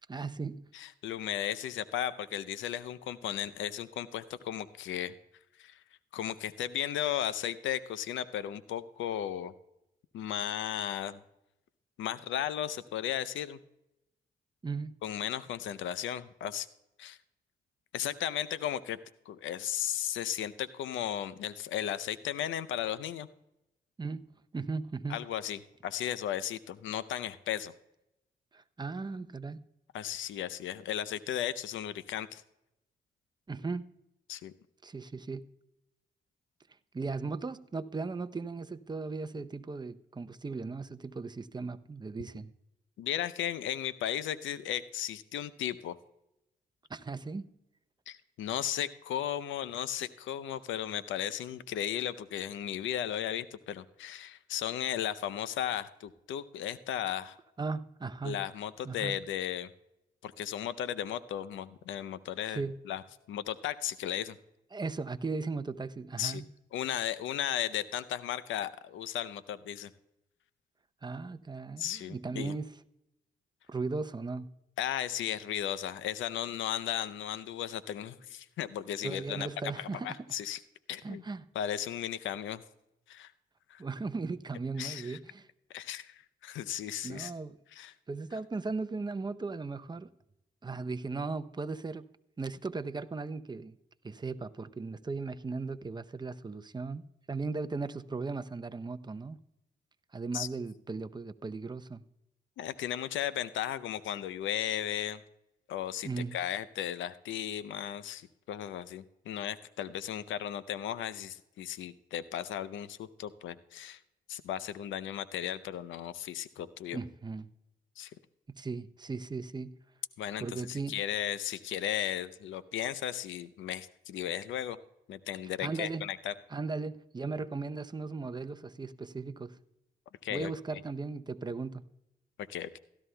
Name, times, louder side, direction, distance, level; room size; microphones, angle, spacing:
voice 1, 0.1-0.7 14.6-14.9 24.0-24.3 24.5-25.2 28.5-29.6 33.5-33.9 34.8-35.4 36.9-42.5 46.9-47.5 57.6-58.4 58.8-59.2 62.5-62.8 64.7-66.5 71.0-72.7 73.7-74.5 79.0-80.2 81.0-81.5 83.8-85.5 87.0-87.6 88.1-90.1 90.6-92.1 92.4-93.8 94.0-99.4 100.1-102.0 106.0-106.4 116.9-117.5 118.5-119.7 120.4-121.0 125.6-126.0 126.5-129.6 130.3-131.8, right 4 dB, 20° right, 0.6 m, -37 dB
voice 2, 0.7-5.1 5.6-5.8 6.1-9.5 10.1-11.2 12.0-13.6 15.0-16.7 17.0-17.2 17.9-19.0 19.3-23.3 25.1-27.7 29.9-32.4 34.3-34.5 43.0-46.0 48.1-57.4 58.2-59.7 60.2-63.0 63.3-64.4 66.2-66.4 66.7-69.9 71.8-72.6 74.8-79.5 79.8-80.6 80.9-81.2 81.5-82.6 83.1-83.3 83.7-83.8 84.8-85.2 85.7-87.3 87.7-88.0 100.3-100.5 102.6-105.2 105.7-114.0 114.3-117.0 118.0-118.1 120.2-124.8 125.1-126.3 130.2-130.8 132.5-132.8, left 10 dB, 80° left, 0.6 m, -35 dB
16.5 x 12.5 x 2.2 m
supercardioid pair, 55°, 19 cm